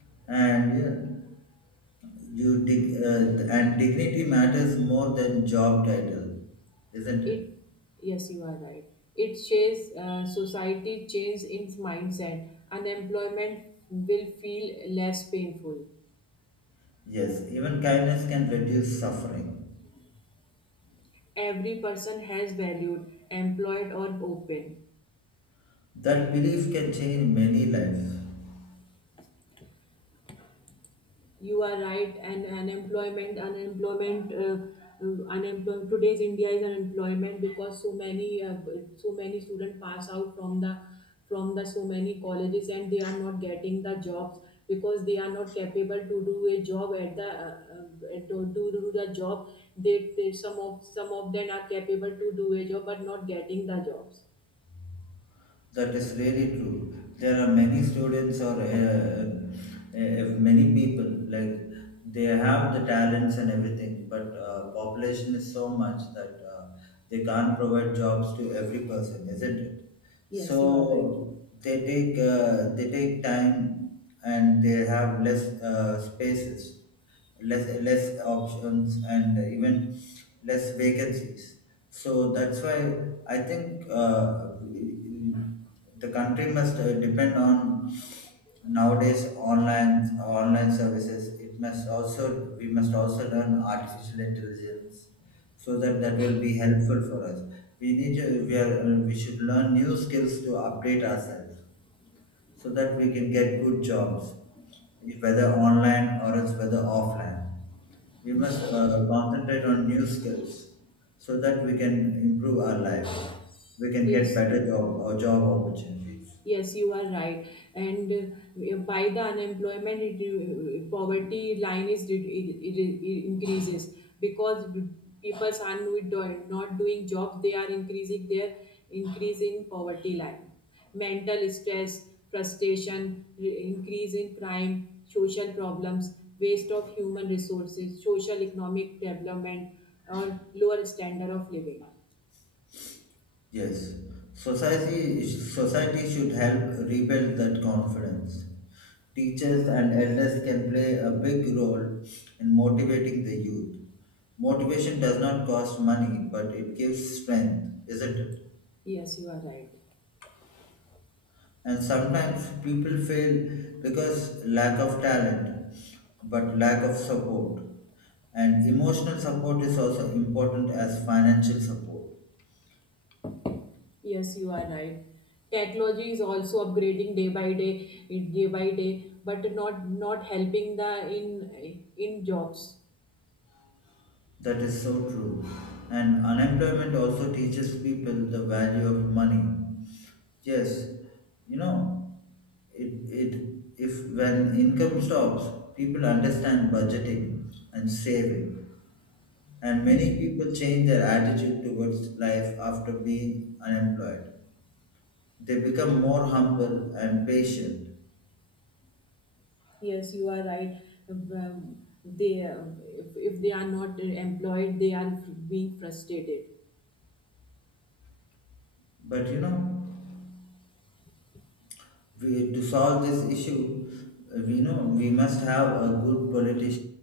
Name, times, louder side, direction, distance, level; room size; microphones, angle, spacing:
voice 1, 0.3-1.3 2.0-6.4 6.9-7.4 17.1-19.7 25.9-28.7 55.7-66.7 67.1-69.8 70.4-73.9 74.2-76.7 77.4-81.5 81.9-85.6 86.0-88.3 88.6-94.9 95.7-101.5 102.6-104.3 105.0-107.6 108.2-110.7 111.3-113.2 113.8-116.2 140.1-140.2 142.7-143.0 143.5-153.8 154.4-158.4 161.6-166.0 166.2-167.8 168.3-172.0 184.4-190.1 190.4-191.1 191.5-192.2 192.7-197.4 197.7-198.7 199.6-204.3 205.4-207.9 219.0-220.5 222.2-226.8, left 2 dB, 85° left, 1.5 m, -26 dB
voice 2, 8.0-8.8 9.2-15.9 19.9-20.0 21.4-24.8 29.6-29.7 30.3-30.5 31.4-41.0 41.3-44.4 44.7-54.1 58.7-58.9 70.3-71.0 85.3-85.5 96.2-96.3 102.6-102.7 104.6-104.7 108.3-108.9 113.0-113.7 114.1-114.4 116.5-125.0 125.2-130.4 130.8-132.0 132.3-139.7 140.1-141.9 158.9-159.7 173.2-173.7 174.0-175.1 175.5-182.7 199.8-200.1 209.8-216.4, left 1 dB, 10° left, 0.4 m, -31 dB
11.5 x 4.6 x 2.4 m
cardioid pair, 105°, 48 cm